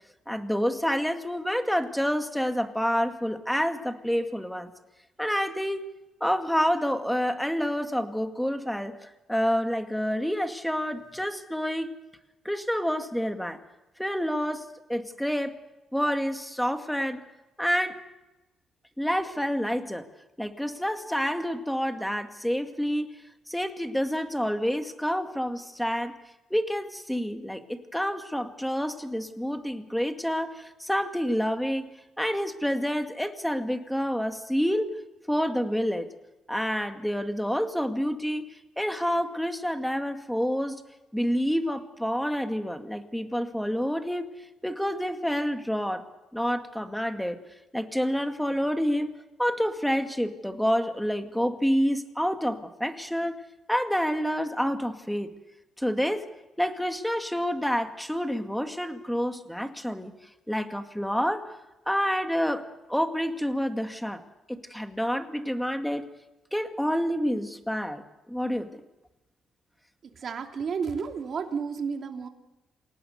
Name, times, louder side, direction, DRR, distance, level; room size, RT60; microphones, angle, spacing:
voice 1, 0.3-4.7 5.2-5.9 6.2-11.9 12.5-13.6 14.0-14.6 14.9-15.5 15.9-17.2 17.6-18.0 19.0-20.0 20.4-23.1 23.5-26.1 26.5-31.9 32.2-34.9 35.3-36.1 36.5-38.4 38.8-40.8 41.1-44.3 44.6-46.0 46.3-47.4 47.7-49.1 49.4-53.4 53.7-55.3 55.8-56.2 56.6-60.1 60.5-61.5 61.9-62.6 62.9-64.2 64.5-66.1 66.5-68.0 68.3-68.8, equal, ahead, 7 dB, 2.1 m, -28 dB
voice 2, 70.0-72.3, right 6 dB, 55° right, 4 dB, 2.9 m, -32 dB
27.5 x 18.5 x 6.9 m, 1.0 s
cardioid pair, 90°, 0 cm